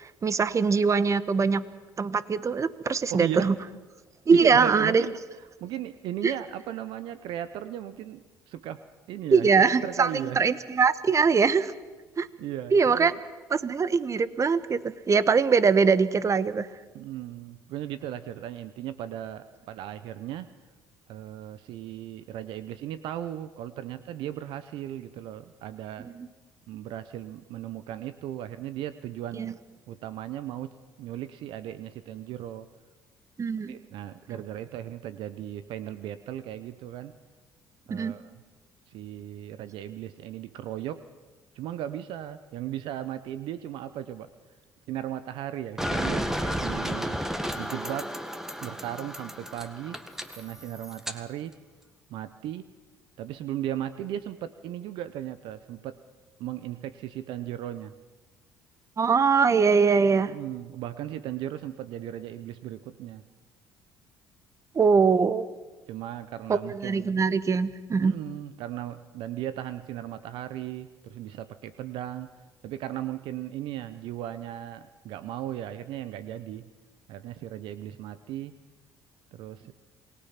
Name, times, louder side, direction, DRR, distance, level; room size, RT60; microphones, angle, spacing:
voice 1, 0.0-1.6 2.0-3.5 4.3-5.0 6.2-6.3 9.3-11.7 12.2-12.3 12.7-13.1 13.5-16.7 26.1-26.3 29.3-29.5 33.4-33.8 37.9-38.2 59.0-60.3 64.7-65.5 66.5-68.1, right 5 dB, 35° right, 15 dB, 1.2 m, -22 dB
voice 2, 3.1-3.6 4.3-5.2 5.6-8.8 9.1-9.5 9.8-10.4 12.4-13.1 16.9-20.5 21.1-26.1 26.7-29.5 29.9-32.7 33.7-37.1 37.9-38.3 38.9-41.1 41.5-44.3 44.9-47.2 47.6-48.2 48.6-50.0 50.3-51.6 52.1-52.7 53.2-56.0 56.4-57.9 60.3-63.2 65.9-67.2 68.0-72.3 72.6-76.7 77.1-78.5 79.3-79.7, right 11 dB, 70° right, 13 dB, 0.8 m, -36 dB
sound 1, 45.8-51.2, equal, 5° right, 1.8 m, -32 dB
28.0 x 19.0 x 5.9 m, 1.2 s
hypercardioid pair, 60°, 9 cm